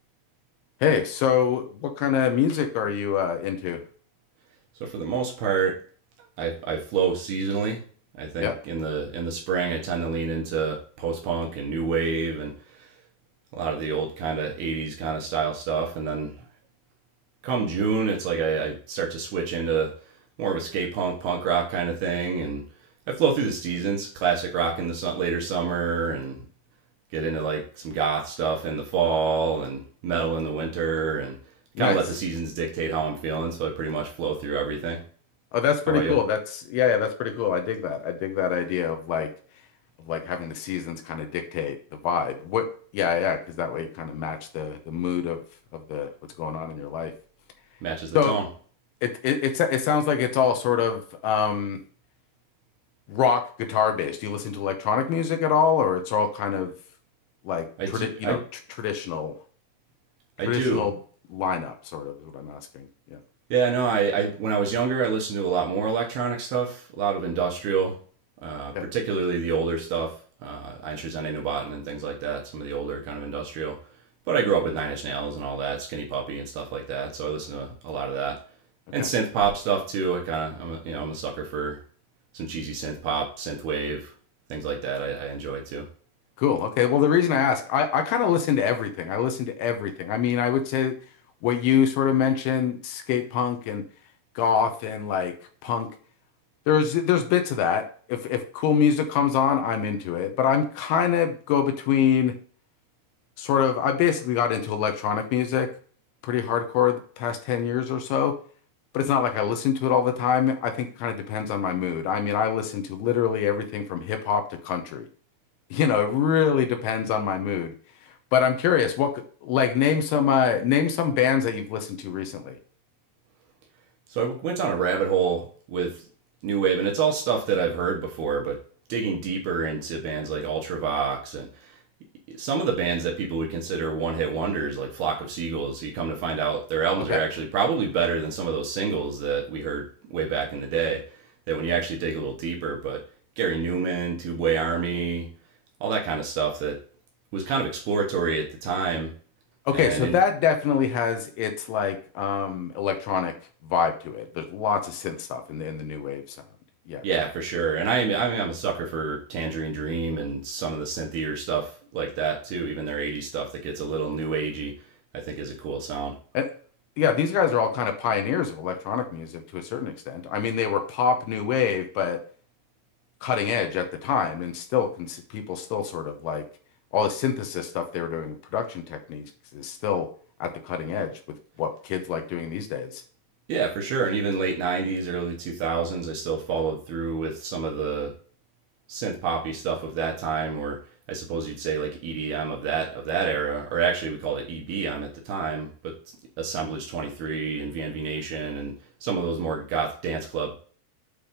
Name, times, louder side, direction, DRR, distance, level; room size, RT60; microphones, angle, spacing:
voice 1, 0.8-3.8 8.4-8.5 31.8-32.0 35.5-36.4 36.7-39.3 40.0-41.8 42.0-42.7 42.9-45.4 45.7-46.1 46.4-47.1 48.2-48.3 49.0-51.8 53.1-53.4 53.7-56.7 57.4-58.4 58.8-59.3 60.5-60.9 61.3-63.2 68.7-68.9 79.0-79.1 86.4-90.9 91.4-93.8 94.4-95.3 95.6-95.9 96.7-102.3 103.4-105.7 106.2-108.3 108.9-115.1 115.7-117.7 118.3-122.6 137.1-137.2 149.7-153.3 153.6-156.4 156.9-157.0 166.3-166.5 167.0-172.2 173.2-176.4 176.9-179.2 179.5-180.1 180.4-181.1 181.6-183.0, left 8 dB, 80° left, 6 dB, 3.0 m, -25 dB
voice 2, 4.8-5.8 6.4-7.8 8.2-12.9 13.5-16.3 17.4-19.9 20.4-22.6 23.1-26.4 27.1-31.4 31.8-35.0 35.9-36.2 47.8-48.5 57.8-58.4 60.4-60.9 63.5-68.0 68.4-70.1 70.4-73.8 74.3-78.4 78.9-81.8 82.3-84.1 84.5-85.9 124.1-126.1 126.4-128.6 128.9-131.8 132.3-141.0 141.5-143.0 143.4-145.3 145.8-146.8 147.3-149.1 149.7-150.2 157.0-164.8 165.1-166.2 183.5-188.1 188.9-190.8 191.1-195.9 196.4-198.7 199.0-200.6, right 6 dB, 75° right, 1 dB, 2.4 m, -27 dB
8.7 x 3.2 x 5.1 m, 0.43 s
omnidirectional pair, 5.7 m